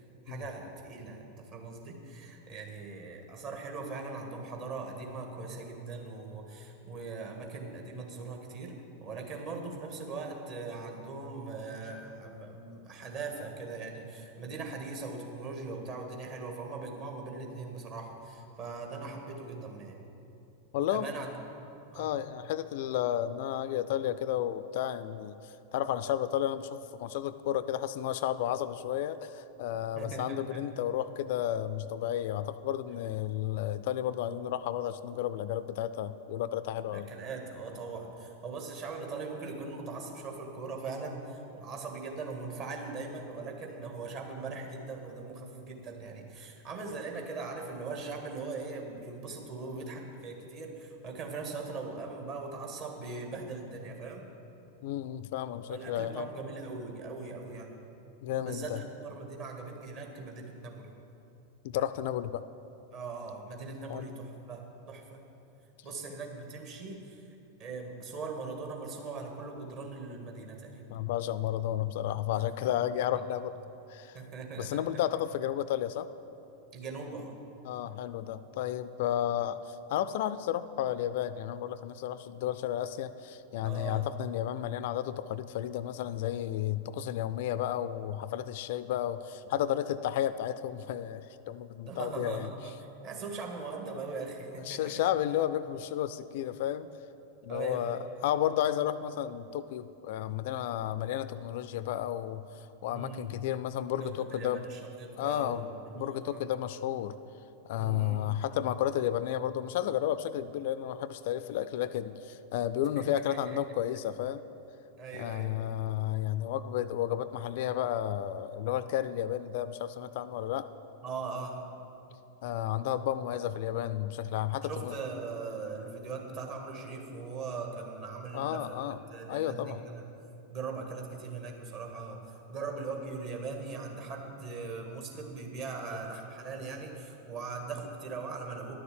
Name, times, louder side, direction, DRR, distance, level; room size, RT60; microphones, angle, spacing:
voice 1, 0.3-8.7 9.0-20.1 20.9-21.3 21.9-22.1 29.9-30.7 36.9-54.2 55.7-57.8 58.4-60.9 62.9-65.2 65.8-67.3 67.6-70.9 74.1-74.9 76.7-77.4 83.6-84.1 91.9-92.7 93.0-95.0 97.5-98.0 102.9-103.3 104.0-106.4 107.8-108.3 113.0-113.6 115.0-115.6 121.0-121.7 124.6-128.8 129.1-130.0 130.5-138.8, right 4 dB, 40° right, 1 dB, 1.8 m, -40 dB
voice 2, 20.7-21.1 21.9-37.1 54.8-56.3 58.2-58.8 61.6-62.4 63.9-64.0 70.9-73.5 73.9-74.2 74.6-76.1 77.6-92.5 94.6-96.9 97.4-102.4 102.8-104.6 105.2-105.7 105.9-107.1 107.7-114.4 115.1-120.7 122.4-124.9 128.3-129.0 129.3-129.8, left 11 dB, 50° left, 14 dB, 0.3 m, -32 dB
11.0 x 6.7 x 7.4 m, 2.9 s
figure-of-eight pair, 90°, 0 cm